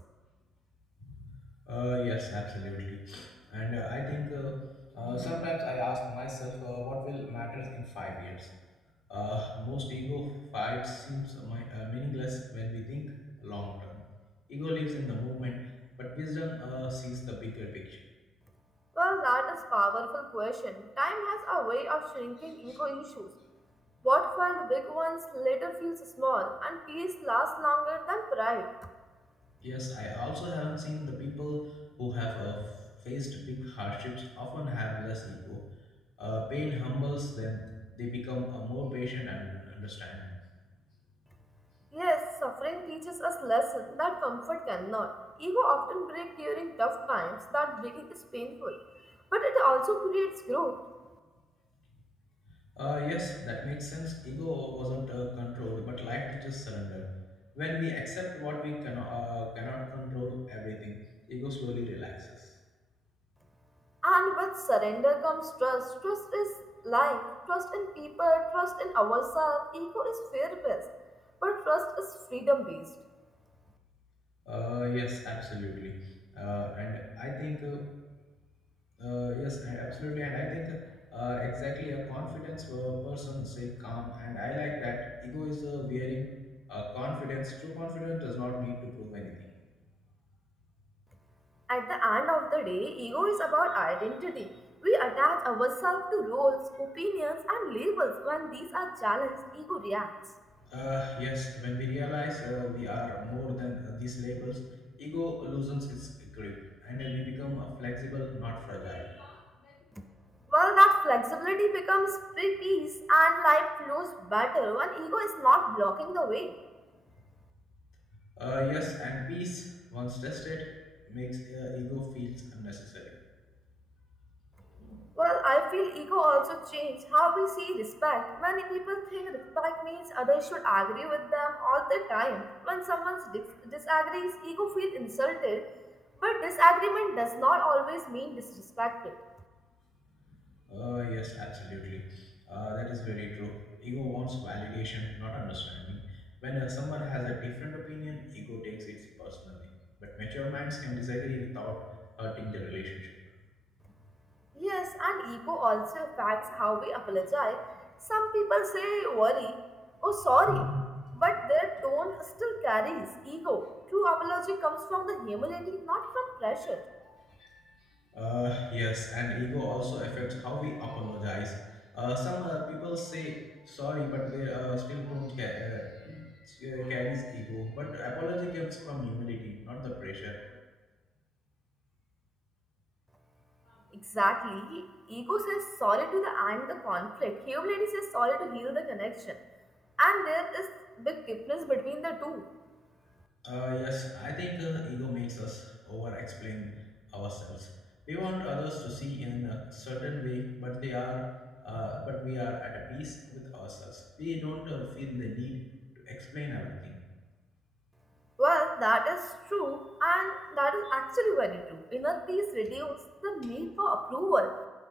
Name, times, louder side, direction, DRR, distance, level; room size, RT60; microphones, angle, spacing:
voice 1, 1.0-1.3 1.7-4.5 4.9-8.5 9.1-13.0 13.4-14.0 14.5-15.6 16.0-18.0 22.6-22.8 29.6-32.7 33.0-35.6 36.2-37.6 37.9-40.3 52.8-57.0 57.5-61.0 61.3-62.5 74.4-77.8 79.0-80.8 81.1-86.3 86.7-89.3 100.7-104.6 105.0-106.5 106.8-109.8 118.4-120.6 121.1-123.1 124.8-125.0 129.1-129.5 140.7-149.7 150.0-151.8 152.2-153.1 160.4-160.8 166.6-166.8 167.0-167.6 168.1-180.6 183.7-183.8 193.4-197.7 198.1-201.2 201.6-205.5 206.1-207.0, left 2 dB, 90° left, -2 dB, 1.5 m, -36 dB
voice 2, 19.0-23.3 24.0-28.7 41.9-45.1 45.4-48.0 48.3-48.8 49.3-50.8 64.0-66.5 66.8-70.8 71.4-72.8 91.7-94.5 94.8-100.1 110.0-110.1 110.5-116.5 125.2-135.6 136.2-139.2 154.6-157.6 158.1-159.6 160.0-160.6 161.2-163.7 163.9-166.8 184.1-184.8 185.1-189.4 190.0-190.7 191.0-192.4 208.4-213.0 213.2-214.5, right 1 dB, 5° right, 6 dB, 0.5 m, -29 dB
6.8 x 4.2 x 3.7 m, 1.3 s
cardioid pair, 90°, 0 cm